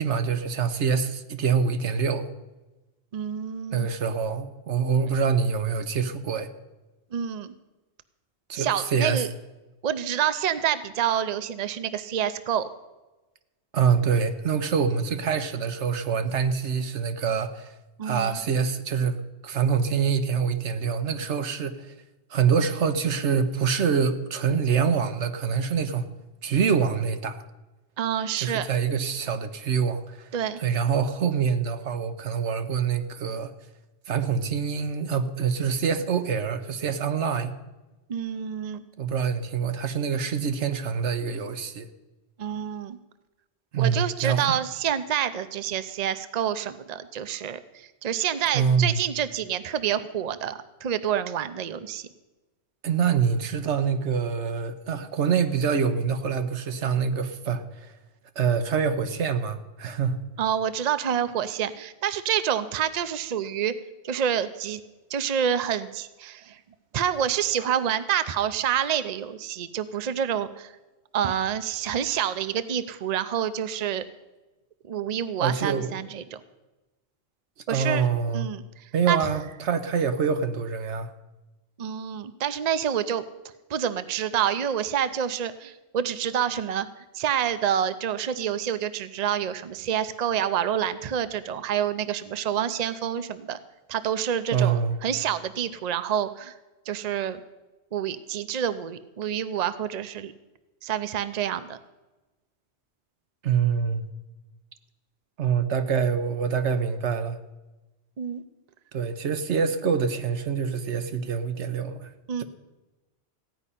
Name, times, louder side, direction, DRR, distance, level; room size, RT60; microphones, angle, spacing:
voice 1, 0.0-2.3 3.7-6.5 8.5-9.3 13.7-17.7 18.0-21.9 22.3-26.1 26.4-27.4 28.4-30.3 30.6-33.5 34.1-37.5 39.0-41.9 43.7-44.5 48.5-49.0 52.8-57.9 58.4-60.2 75.4-75.9 77.7-78.5 78.9-81.1 94.5-95.0 103.4-104.1 105.4-107.4 108.9-112.1, right 6 dB, 85° right, 9 dB, 1.2 m, -25 dB
voice 2, 3.1-3.9 7.1-7.5 8.5-9.3 9.8-12.7 18.0-18.4 28.0-28.7 30.3-30.6 38.1-38.8 42.4-43.0 43.8-52.1 60.4-63.7 64.0-64.8 65.1-66.6 66.9-70.7 71.1-74.0 74.8-76.4 77.7-78.1 78.3-79.3 81.8-83.2 83.7-86.9 87.1-93.6 93.9-96.6 96.9-97.4 97.9-100.3 100.8-101.8 108.2-108.4 112.3-112.4, right 9 dB, 45° right, 12 dB, 0.7 m, -28 dB
15.5 x 5.4 x 9.9 m, 1.1 s
omnidirectional pair, 1.1 m